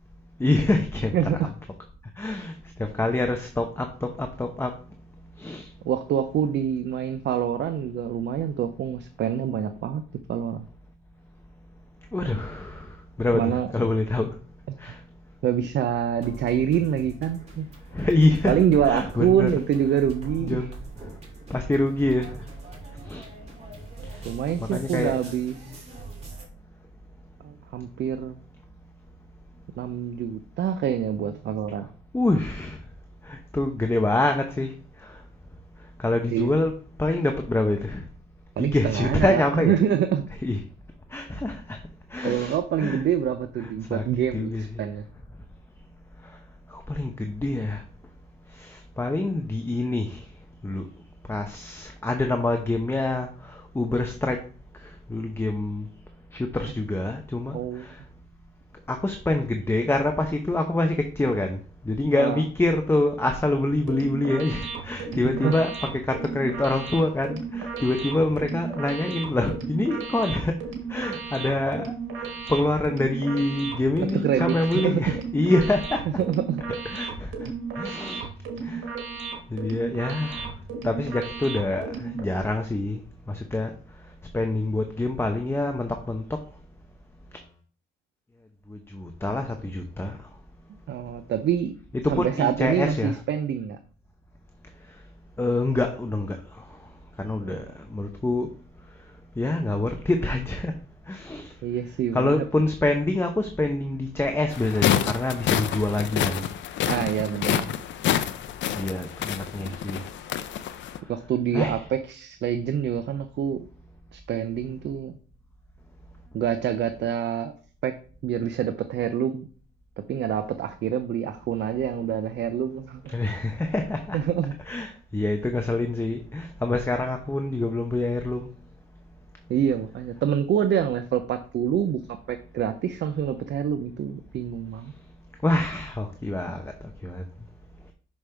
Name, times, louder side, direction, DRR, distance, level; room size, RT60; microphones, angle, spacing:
voice 1, 0.4-1.5 2.2-2.5 2.8-4.7 5.4-5.7 12.1-12.9 13.2-14.3 14.8-15.0 17.9-18.5 18.8-19.5 20.4-20.7 21.5-22.3 23.0-23.3 24.6-25.2 25.7-25.8 32.1-32.8 33.2-34.7 35.0-35.2 36.0-38.0 38.6-39.8 40.4-40.6 41.1-41.8 42.1-43.0 43.6-44.0 44.3-44.6 46.7-47.8 48.6-50.2 50.6-50.9 51.3-54.4 54.8-55.9 56.3-58.0 58.9-61.6 61.8-70.6 70.9-76.0 76.9-77.5 77.8-78.3 78.6-78.8 79.5-80.5 80.8-83.0 83.3-83.7 84.3-86.2 88.7-90.2 91.9-93.2 95.4-96.4 97.2-98.5 99.4-100.7 101.1-101.5 102.1-106.4 108.8-110.0 111.5-111.8 123.1-124.2 124.7-128.5 135.4-136.7 137.0-137.2, left 2 dB, 10° left, 5 dB, 0.8 m, -26 dB
voice 2, 1.1-1.5 5.8-10.0 10.3-10.6 13.3-13.7 14.7-14.8 15.4-17.7 18.5-20.7 24.2-25.8 27.4-28.4 29.8-31.9 36.3-36.6 38.6-40.2 42.2-45.0 57.5-57.9 62.2-62.4 65.2-65.5 74.2-74.5 74.8-75.1 76.2-76.6 90.9-91.7 92.1-93.8 97.5-97.6 101.6-102.4 106.8-107.6 111.1-113.7 114.1-115.2 116.3-117.5 117.8-117.9 118.2-119.5 120.1-123.2 124.1-124.5 129.5-134.9, right 9 dB, 65° right, 8 dB, 0.6 m, -26 dB
sound 1, 16.2-26.4, right 3 dB, 35° right, 2.8 m, -41 dB
sound 2, 63.7-82.2, right 5 dB, 85° right, 1.5 m, -35 dB
sound 3, 104.5-111.0, left 10 dB, 70° left, 0.5 m, -28 dB
6.2 x 5.2 x 3.3 m, 0.41 s
cardioid pair, 90°, 20 cm